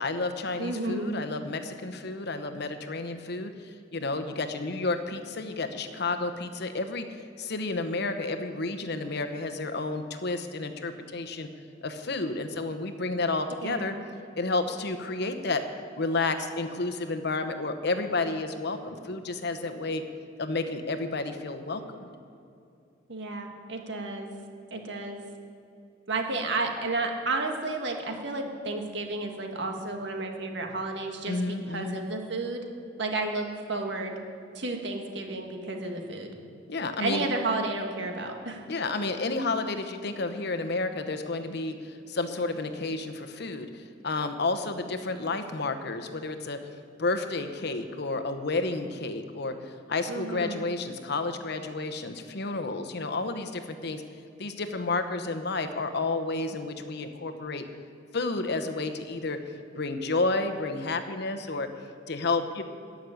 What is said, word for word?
I love Chinese food, I Mhm. love Mexican food, I love Mediterranean food. You know, you got your New York pizza, you got your Chicago pizza. Every city in America, every region in America has their own twist and interpretation of food, and so when we bring that all together, it helps to create that relaxed, inclusive environment where everybody is welcome. Food just has that way of making everybody feel welcomed. Mhm. Yeah, I mean Yeah, I mean, any holiday that you think of here in America, there's going to be some sort of an occasion for food. Um, also the different life markers, whether it's a birthday cake or a wedding cake or high school graduations, college graduations, funerals, you know, all of these different things, these different markers in life are all ways in which we incorporate food as a way to either bring joy, bring happiness, or to help you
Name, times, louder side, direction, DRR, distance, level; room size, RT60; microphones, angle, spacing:
voice 1, 0.0-7.0 7.4-11.5 11.8-13.9 14.4-15.6 15.9-20.0 20.4-22.1 31.3-32.0 36.7-37.2 38.7-46.6 47.0-49.5 49.9-54.0 54.4-57.6 58.1-59.4 59.7-61.7 62.1-62.6, left 3 dB, 60° left, 8 dB, 1.0 m, -31 dB
voice 2, 0.6-1.1 13.6-14.0 23.1-24.3 24.7-25.2 26.1-31.3 31.7-32.7 33.0-34.2 34.6-36.3 37.0-38.7 50.1-50.6, right 2 dB, 65° right, 3 dB, 1.8 m, -32 dB
14.5 x 6.4 x 9.9 m, 2.6 s
head